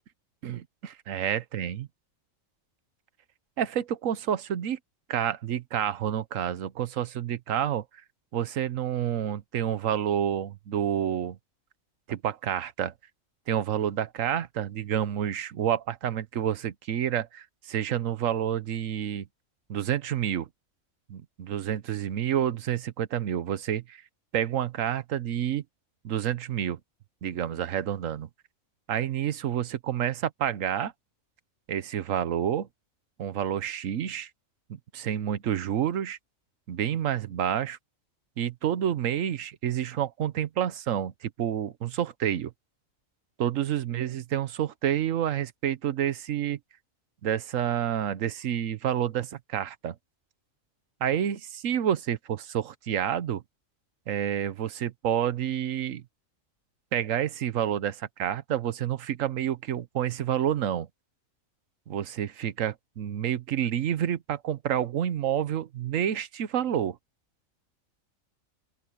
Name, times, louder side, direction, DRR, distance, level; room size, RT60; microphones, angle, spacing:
voice 1, 0.4-1.9 3.6-4.8 5.1-7.8 8.3-11.4 12.1-12.9 13.5-19.3 19.7-20.5 21.1-24.0 24.3-25.6 26.0-26.8 27.2-28.3 28.9-30.9 31.7-32.7 33.2-34.3 34.9-36.2 36.7-37.8 38.4-42.5 43.4-46.6 47.2-49.9 51.0-53.4 54.1-56.0 56.9-60.9 61.9-67.0, right 10 dB, 70° right, 1.2 m, -29 dB
open air
omnidirectional pair, 1.4 m